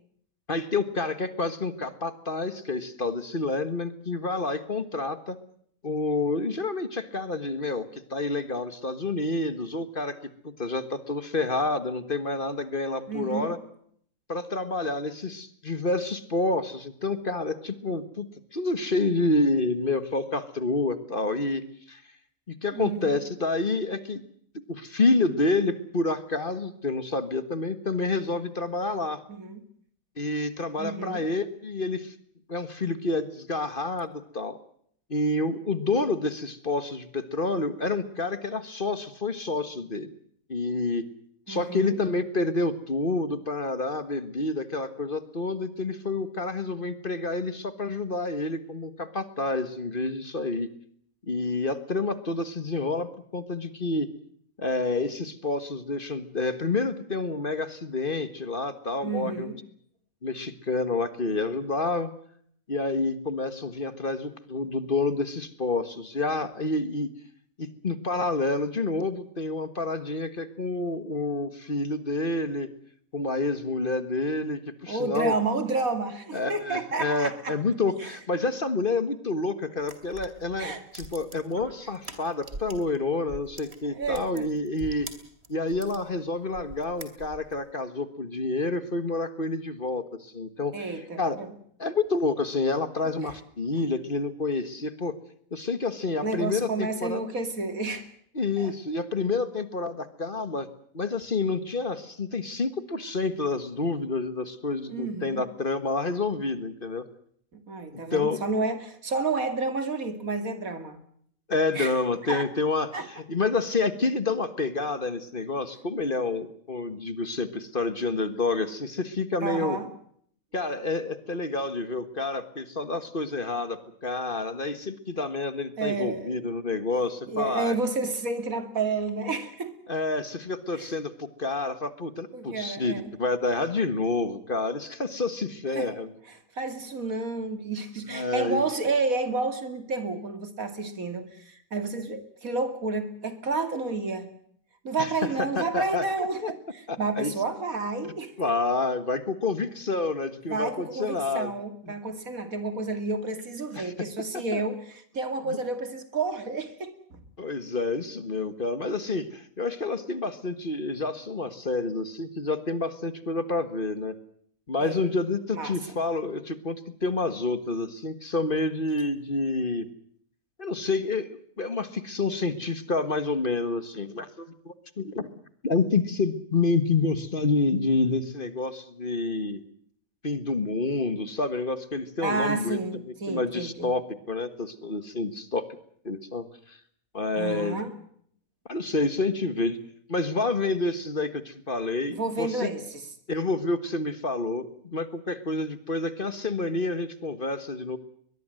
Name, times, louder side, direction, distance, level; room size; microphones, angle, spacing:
voice 1, 0.5-5.4 5.8-10.2 10.4-13.6 14.3-22.0 22.6-24.2 24.7-29.2 30.2-32.1 32.5-34.6 35.1-40.1 40.5-41.1 41.5-50.7 51.3-54.1 54.6-59.5 60.2-62.1 62.7-67.1 67.6-72.7 73.1-75.3 76.3-85.1 85.5-91.4 91.8-95.2 95.5-97.2 98.3-100.7 100.9-107.0 107.9-108.4 111.5-119.8 120.5-127.7 129.9-136.1 138.1-138.7 145.0-145.1 145.4-146.0 146.4-146.5 146.9-147.3 148.4-151.5 153.7-153.9 154.5-154.6 155.5-155.6 157.4-164.1 164.7-169.9 170.6-175.3 175.6-179.6 180.2-182.8 183.3-185.6 186.0-186.8 187.1-187.8 188.7-189.8 190.1-192.7 193.3-198.0, left 3 dB, 40° left, 1.7 m, -28 dB
voice 2, 13.1-13.5 22.7-23.2 29.3-29.6 30.8-31.2 41.5-41.9 59.0-59.6 74.9-77.6 78.0-78.1 80.6-80.8 83.9-84.5 90.7-91.5 93.0-93.2 96.2-98.1 98.6-98.7 104.9-105.4 107.5-111.0 111.7-112.0 112.3-112.4 112.9-113.1 119.4-119.9 125.8-126.4 127.3-129.7 130.8-130.9 132.3-133.1 135.7-135.9 136.5-144.3 144.8-148.5 150.5-157.2 164.8-165.0 165.5-166.0 182.2-183.9 187.4-187.9 192.1-193.1, right 3 dB, 75° right, 2.9 m, -30 dB
sound 1, 79.8-83.0 83.2-86.0 86.5-87.6, right 2 dB, 45° right, 3.4 m, -43 dB
22.5 x 22.0 x 7.8 m
omnidirectional pair, 1.5 m